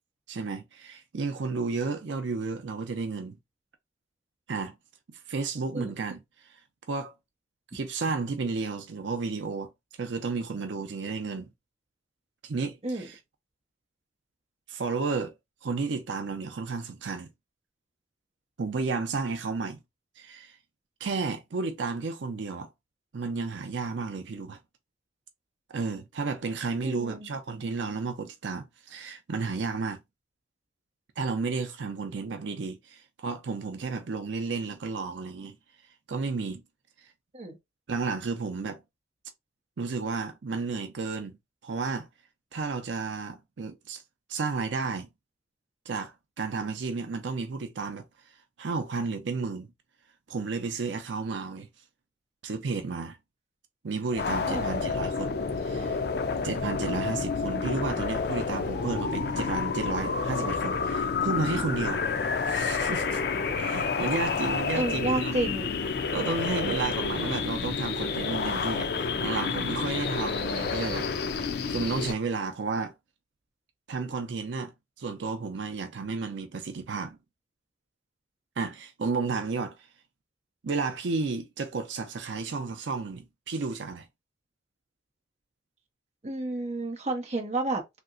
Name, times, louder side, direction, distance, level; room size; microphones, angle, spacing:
voice 1, 0.3-3.4 4.5-4.7 5.1-6.6 6.9-7.1 7.7-9.7 10.0-11.5 12.4-13.2 14.7-15.3 15.6-17.3 18.6-19.8 20.2-20.6 21.0-22.7 23.1-24.6 25.7-30.0 31.2-35.6 36.1-36.6 37.9-38.8 39.8-41.4 41.6-42.1 42.5-44.0 44.3-45.1 45.9-48.0 48.6-49.7 50.3-51.7 52.4-53.2 53.8-56.0 56.4-62.0 62.5-63.2 63.6-65.4 66.1-71.1 71.7-72.9 73.9-74.7 75.0-77.2 78.6-79.9 80.6-84.1, right 4 dB, 75° right, 0.5 m, -32 dB
voice 2, 26.8-27.3 37.3-37.6 54.5-54.7 64.7-65.7 86.2-87.8, right 2 dB, 35° right, 0.8 m, -30 dB
sound 1, 54.1-72.1, left 5 dB, 55° left, 0.4 m, -29 dB
3.3 x 2.8 x 2.5 m
head